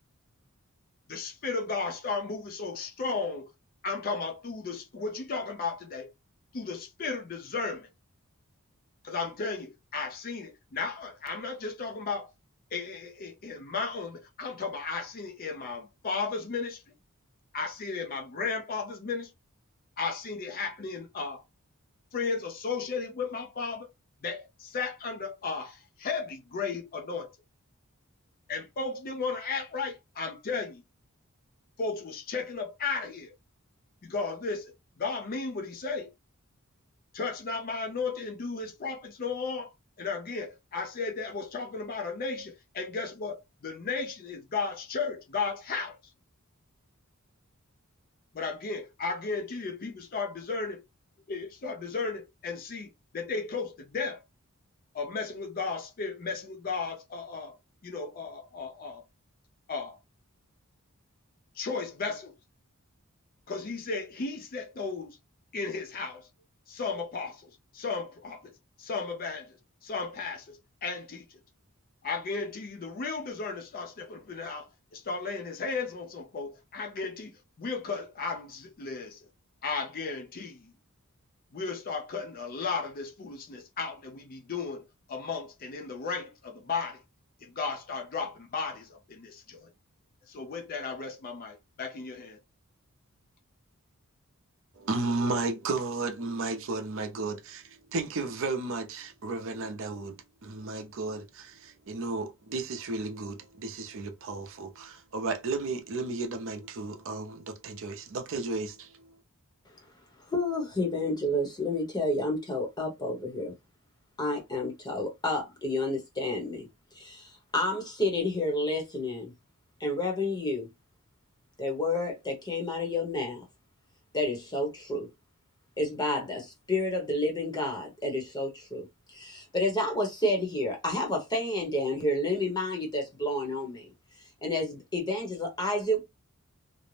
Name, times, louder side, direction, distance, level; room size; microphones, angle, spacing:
voice 1, 1.1-3.5 3.8-6.1 6.5-7.9 9.0-12.3 12.7-16.8 17.5-19.3 20.0-21.4 22.1-23.9 24.2-27.3 28.5-30.8 31.8-33.3 34.0-36.1 37.1-39.7 40.0-46.0 48.3-50.8 51.3-54.2 54.9-57.6 57.8-59.0 59.7-60.0 61.6-62.3 63.5-65.2 65.5-66.3 66.7-68.5 68.8-71.2 72.0-79.3 79.6-80.7 81.5-87.0 87.4-89.7 90.3-92.4, left 4 dB, 40° left, 0.4 m, -34 dB
voice 2, 94.8-109.1, right 3 dB, 60° right, 0.6 m, -34 dB
voice 3, 110.3-113.5 114.2-116.7 116.9-119.3 119.8-120.7 121.6-123.4 124.1-125.1 125.8-133.9 134.4-136.0, left 1 dB, 20° left, 0.9 m, -30 dB
2.6 x 2.0 x 3.1 m
head